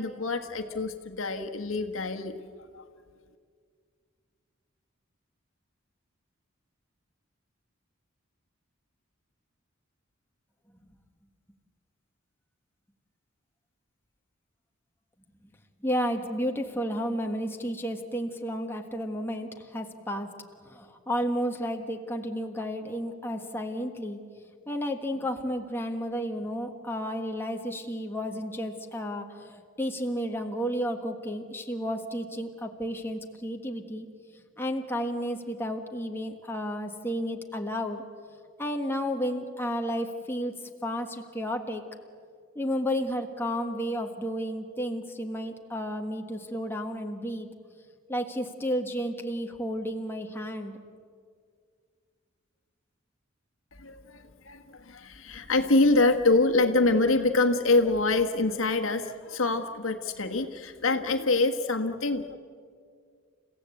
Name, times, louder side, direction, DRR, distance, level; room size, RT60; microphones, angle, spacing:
voice 1, 0.0-2.3 2.7-2.8 53.8-62.4, left 2 dB, 75° left, 5 dB, 1.5 m, -25 dB
voice 2, 15.8-20.3 20.6-24.2 24.7-34.1 34.6-38.0 38.6-40.6 40.8-41.8 42.5-47.5 48.1-50.7, equal, 10° left, 3 dB, 1.5 m, -32 dB
29.5 x 16.0 x 8.3 m, 2.1 s
head